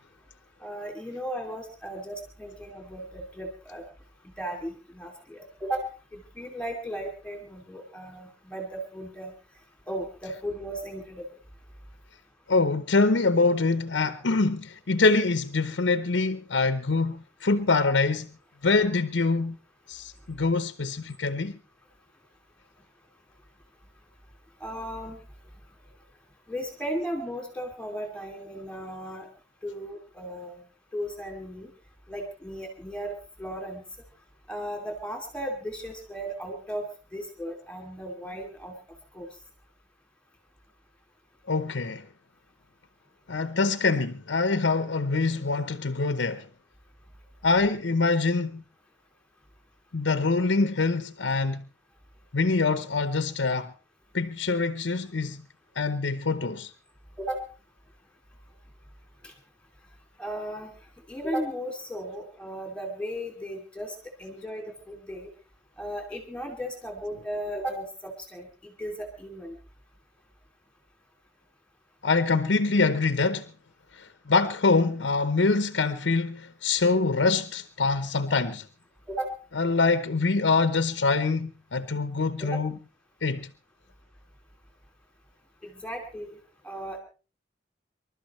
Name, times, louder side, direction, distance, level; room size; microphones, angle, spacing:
voice 1, 0.6-3.8 4.4-9.3 9.9-11.2 24.6-25.2 26.5-29.3 29.6-30.6 30.9-31.7 32.1-33.1 33.4-33.8 34.5-36.8 37.1-38.7 39.1-39.3 57.2-57.4 59.2-59.3 60.2-60.7 61.1-63.9 64.2-65.3 65.8-68.5 68.8-69.6 79.1-79.4 82.4-82.7 85.6-86.4 86.6-87.0, equal, 5° left, 2.7 m, -35 dB
voice 2, 12.5-18.3 18.6-19.6 19.9-21.6 41.5-42.1 43.3-46.4 47.4-48.6 49.9-51.6 52.3-53.7 54.1-55.4 55.7-56.7 72.0-73.5 73.9-78.6 79.6-82.8 83.2-83.5, left 3 dB, 90° left, 0.8 m, -25 dB
27.0 x 12.5 x 3.2 m
head